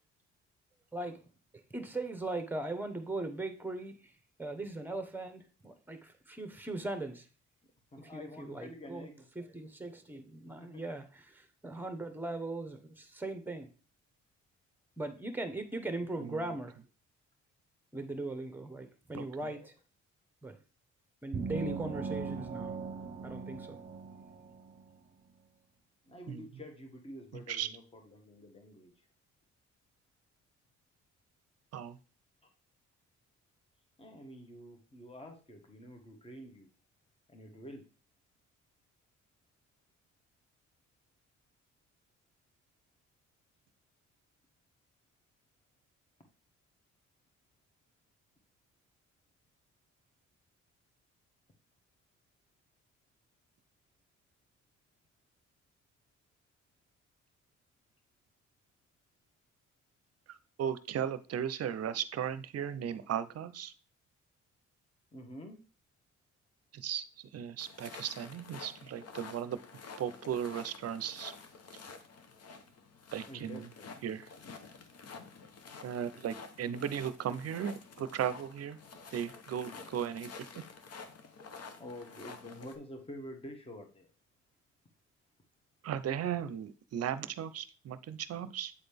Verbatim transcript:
Like it says like uh, I want to go to bakery. Uh, this is an elephant. Like few few sentence. If you if you like go fifty, sixty, nine, yeah, one hundred levels, same thing. But you can you, you can improve grammar with the Duolingo. Like when you write, but when daily conversations, no, I don't think so. I believe ChatGPT is better, you know, for learning the language. Oh, Yeah, I mean, you you ask it, you know, to train you, and it will. oh, Caleb, there is a restaurant here named Agas. Mm-hmm. It's, uh, it's Pakistani. It's like the one of the popular restaurants like in Interesting. here. Uh, like anybody who come here, who travel here, they go go and eat it. Okay, then what is the favorite dish over there? Uh, they have lamb chops, mutton chops,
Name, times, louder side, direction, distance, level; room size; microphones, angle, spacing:
voice 1, 1.7-4.1 4.4-7.2 8.0-9.1 9.3-13.7 15.0-16.8 17.9-19.7 20.4-20.6 21.2-22.7 23.2-23.8, right 2 dB, 5° right, 1.0 m, -39 dB
voice 2, 7.9-9.3 10.5-10.8 19.4-19.7 26.1-28.9 34.0-36.7 37.3-37.9 65.1-65.6 73.3-73.9 79.6-79.9 81.8-84.1, left 1 dB, 20° left, 1.3 m, -48 dB
sound 1, 21.3-24.9, right 5 dB, 30° right, 1.0 m, -39 dB
voice 3, 27.3-27.7 31.7-32.0 60.3-63.7 66.7-69.6 70.0-71.3 73.1-73.7 74.0-74.3 75.8-78.8 79.1-80.5 85.8-88.7, right 9 dB, 55° right, 0.6 m, -36 dB
sound 2, 67.6-82.8, left 5 dB, 55° left, 1.0 m, -50 dB
8.4 x 4.0 x 3.4 m
cardioid pair, 90°, 30 cm